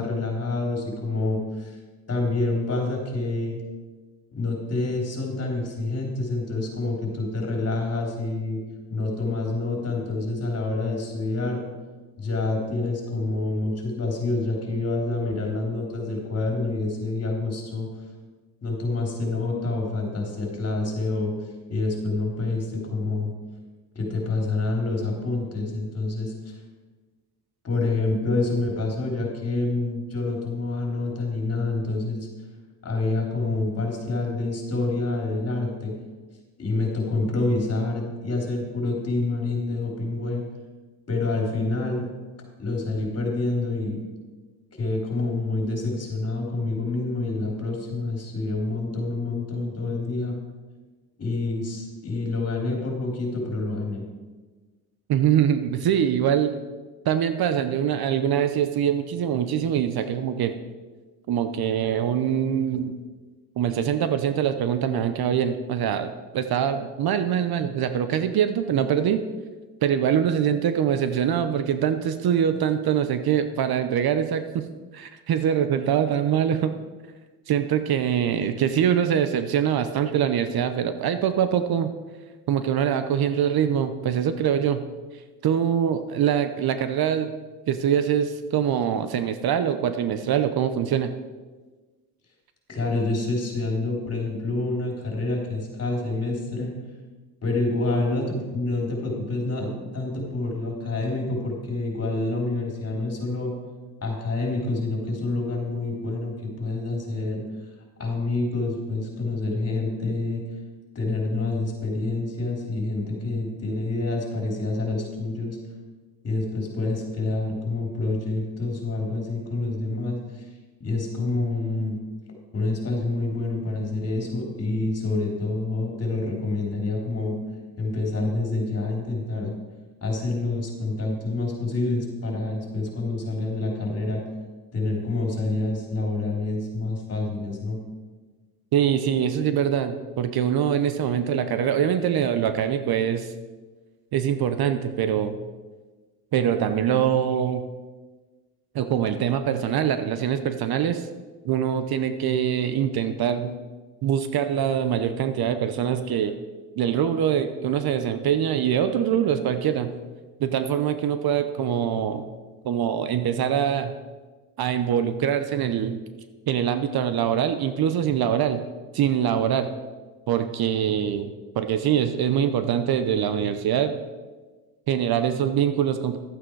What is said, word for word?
relajados y como también pasa que no te son tan exigentes, entonces como que tú te relajas y no tomas nota, entonces a la hora de estudiar ya tienes como muchos vacíos, ya que ibas a mirar las notas del cuaderno y ese día justo no tomaste nota o faltaste a clase o y después no pediste como que te pasaran los apuntes. Entonces, por ejemplo, eso me pasó ya que yo no tomaba nota ni nada, entonces había como un parcial de historia del arte y me tocó improvisar y hacer puro team marín de Dopingüe, pero al final lo salí perdiendo y quedé como muy decepcionado conmigo mismo y en la próxima estudié un montón, un montón todo el día y, s- y lo gané por poquito, pero lo gané. Sí, igual también pasa. Yo una, alguna vez sí estudié muchísimo, muchísimo y saqué como que, como que un, como el sesenta por ciento de las preguntas me habían quedado bien. O sea, estaba mal, mal, mal. O sea, pero casi pierdo, pero no perdí. Pero igual uno se siente como decepcionado porque tanto estudio, tanto no sé qué, para entregar esa, ese resultado tan malo. Siento que, que sí, uno se decepciona bastante de la universidad, pero ahí poco a poco como que uno le va cogiendo el ritmo, pues eso creo yo. ¿Tú, la, la carrera que estudias es como semestral o cuatrimestral o cómo funciona? Claro, yo estoy estudiando, por ejemplo, una carrera que es cada semestre, pero igual no te, no te preocupes na- tanto por lo académico, porque igual la universidad no es solo académico, sino que es un lugar muy bueno que puedes hacer amigos, puedes conocer gente, tener nuevas experiencias y gente que tiene ideas parecidas a las tuyas y después puedes crear como proyectos o algo así con los demás y es como un, un espacio muy bueno para hacer eso y sobre todo te lo recomendaría como empezar desde ya a intentar hacer los contactos más posibles para después cuando salgas de la carrera tener como salidas laborales más fáciles, ¿no? Sí, sí, eso sí es verdad, porque uno en este momento de la carrera, obviamente lo, lo académico es, es importante, pero, pero también lo, o como el tema personal, las relaciones personales, uno tiene que intentar buscar la mayor cantidad de personas que del rubro de que uno se desempeña y de otros rubros cualquiera, de tal forma que uno pueda como, como empezar a, a involucrarse en el, en el ámbito laboral, incluso sin laboral, sin laborar, porque, porque sí, es, es muy importante desde la universidad generar esos vínculos con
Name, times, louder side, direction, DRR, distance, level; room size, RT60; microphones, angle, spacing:
voice 1, 0.0-1.8 2.1-3.6 4.3-8.6 8.9-11.6 12.2-17.9 18.6-21.3 21.7-23.3 23.9-26.5 27.6-32.3 32.8-35.9 36.6-40.4 41.1-42.1 42.6-44.0 44.8-50.4 51.2-54.0 92.7-96.7 97.4-103.6 104.0-107.4 108.0-110.4 110.9-115.6 116.2-120.4 120.8-122.0 122.5-127.4 127.8-129.5 130.0-134.2 134.7-137.8, left 2 dB, 30° left, -1 dB, 3.7 m, -27 dB
voice 2, 55.1-56.5 57.0-60.6 61.3-63.0 63.6-69.2 69.8-74.7 74.9-76.7 77.5-81.9 82.5-84.8 85.4-87.3 87.7-91.1 138.7-143.3 144.1-145.4 146.3-147.7 148.7-151.1 151.4-153.6 154.0-156.4 156.8-159.9 160.4-162.3 162.6-163.9 164.6-166.0 166.5-168.7 168.9-169.7 170.3-174.0 174.9-176.2, right 9 dB, 50° right, 10 dB, 0.8 m, -23 dB
12.0 x 8.5 x 4.7 m, 1.3 s
supercardioid pair, 85°, 46 cm